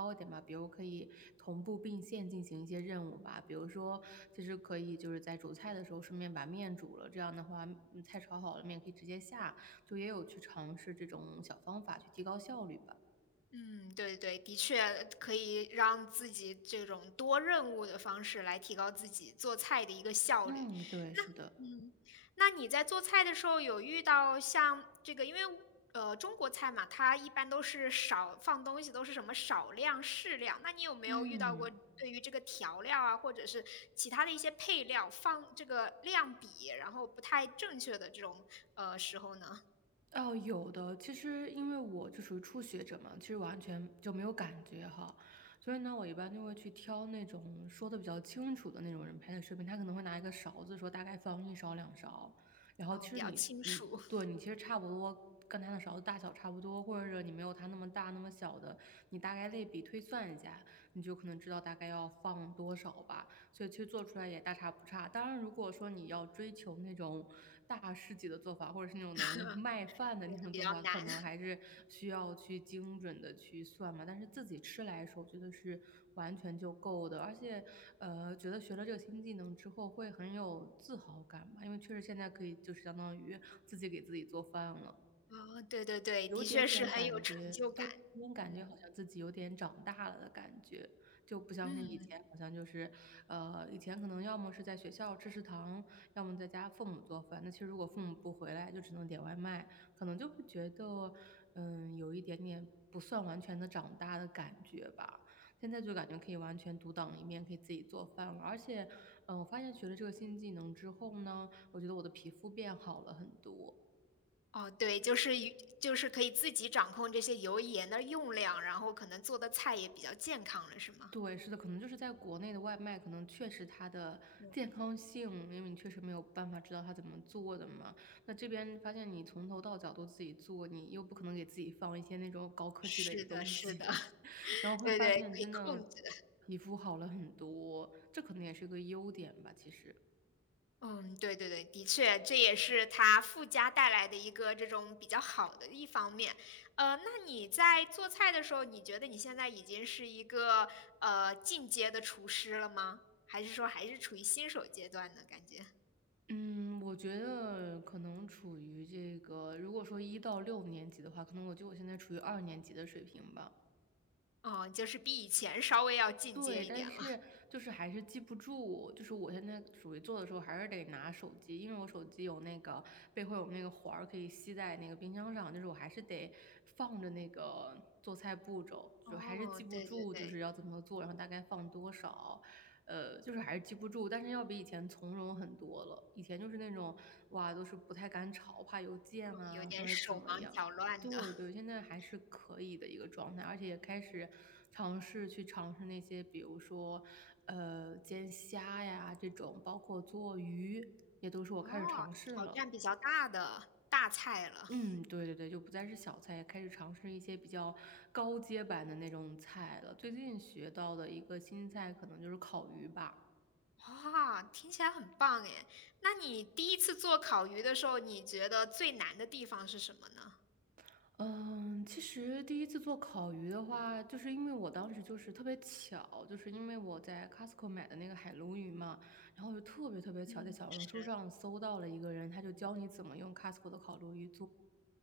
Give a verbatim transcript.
高一点吧，比如可以同步并线进行一些任务吧。比如说，其实可以就是在煮菜的时候顺便把面煮了，这样的话，嗯菜炒好了，面可以直接下，就也有去尝试这种小方法去提高效率吧。嗯，对对，的确可以让自己这种多任务的方式来提高自己做菜的一个效率。嗯，对，那是的。嗯，那你在做菜的时候有遇到像这个因为呃，中国菜嘛，它一般都是少放东西，都是什么少量、适量。那你有没有遇到过嗯。对于这个调料啊，或者是其他的一些配料，放这个量比，然后不太正确的这种，呃，时候呢？哦，有的。其实因为我就属于初学者嘛，其实完全就没有感觉哈。所以呢，我一般就会去挑那种说的比较清楚的那种人拍的视频，他可能会拿一个勺子说大概放一勺两勺，然后哦，比较其实你你清楚。对，你其实差不多跟他的勺子大小差不多，或者是你没有他那么大那么小的，你大概类比推算一下，你就可能知道大概要放多少吧。所以其实做出来也大差不差。当然如果说你要追求那种大师级的做法，或者是那种能卖饭的那种做法，可比较难。能还是需要去精准地去算嘛。但是自己吃来说，我觉得是完全就够的。而且，呃，觉得学了这个新技能之后会很有自豪感吧，因为确实现在可以就是相当于自己给自己做饭了。哦，对对对，有的确是一点点很有成感觉对，就感。有点感觉好像自己有点长大了的感觉。就不像是以嗯。前好像就是，呃，以前可能要么是在学校吃食堂，要么在家父母做饭。那其实如果父母不回来就只能点外卖，可能就会觉得，嗯，有一点点不算完全的长大的感觉吧。现在就感觉可以完全独当一面，可以自己做饭了。而且，呃，我发现学了这个新技能之后呢，我觉得我的皮肤变好了很多。哦，对，就是与就是可以自己掌控这些油盐的用量，然后可能做的菜也比较健康了，是吗？对，是的，可能就是在国内的外卖，可能确实它的健康性，因为你确实没有办法知道它怎么做的嘛。那这边发现你从头到脚都自己做，你又不可能给自己放一些那种高科技的是的是的，东西，然后会发对对，可以现真的控制。皮肤好了很多，这可能也是个优点吧，其实。嗯，对对对，的确，这也是它附加带来的一个这种比较好的一方面。呃，那你在做菜的时候，你觉得你现在已经是一个，呃，进阶的厨师了吗？还是说还是处于新手阶段呢，感觉？嗯，我觉得可能处于这个如果说一到六年级的话，可能我觉得我现在处于二年级的水平吧。哦，就是比以前稍微要进阶对，一点了。但是就是还是记不住，就是我现在属于做的时候还是得拿手机，因为我手机有那个背后有那个环儿可以吸在那个冰箱上，就是我还是得放着那个做菜步骤，就还是哦，记不对对住就是对。要怎么做，然后大概放多少，呃，就是还是记不住，但是要比以前从容很多了。以前就是那种，哇，都是不太敢炒，怕有溅嗯，有啊，或者怎点手么样。忙脚乱的。对对，现在还是可以的一个状态，而且也开始尝试去尝试那些，比如说，呃，煎虾呀这种，包括做鱼，也都是我哦，开始尝试了。挑战比较大的大菜了。嗯，对对对，就不再是小菜，开始尝试一些比较高阶版的那种菜了。最近学到的一个新菜可能就是烤鱼吧。哇，听起来很棒哎。那你第一次做烤鱼的时候，你觉得最难的地方是什么呢？嗯，其实第一次做烤鱼的话，就是因为我当时就是特别巧，就是因为我在 Costco 买的那个海鲈鱼嘛，然后就特别特别巧，在嗯，小红书是。上搜到了一个人，他就教你怎么用 Costco 的烤鲈鱼做。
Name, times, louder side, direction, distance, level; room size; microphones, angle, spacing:
voice 1, 0.0-12.8 20.4-21.5 31.1-31.7 40.1-53.8 54.1-55.2 55.5-84.9 86.3-87.9 88.1-113.7 121.1-133.8 134.2-135.9 136.4-139.9 156.3-163.5 166.4-190.6 191.0-200.9 201.2-202.6 204.7-213.2 220.8-234.5, right 3 dB, 45° right, 0.9 m, -45 dB
voice 2, 13.5-20.5 20.8-21.3 21.6-25.6 25.9-31.7 32.0-39.6 52.9-54.1 69.2-69.6 70.3-71.2 85.3-87.9 88.4-88.7 91.6-92.1 114.5-115.5 115.8-121.1 124.4-124.5 132.8-134.1 134.4-136.2 140.8-153.0 153.3-155.7 164.4-167.1 179.1-180.3 189.5-191.3 201.6-202.1 202.4-203.7 203.9-204.7 213.8-220.3 230.3-230.6 230.9-231.1, left 7 dB, 65° left, 0.6 m, -37 dB
27.0 x 20.5 x 5.1 m
head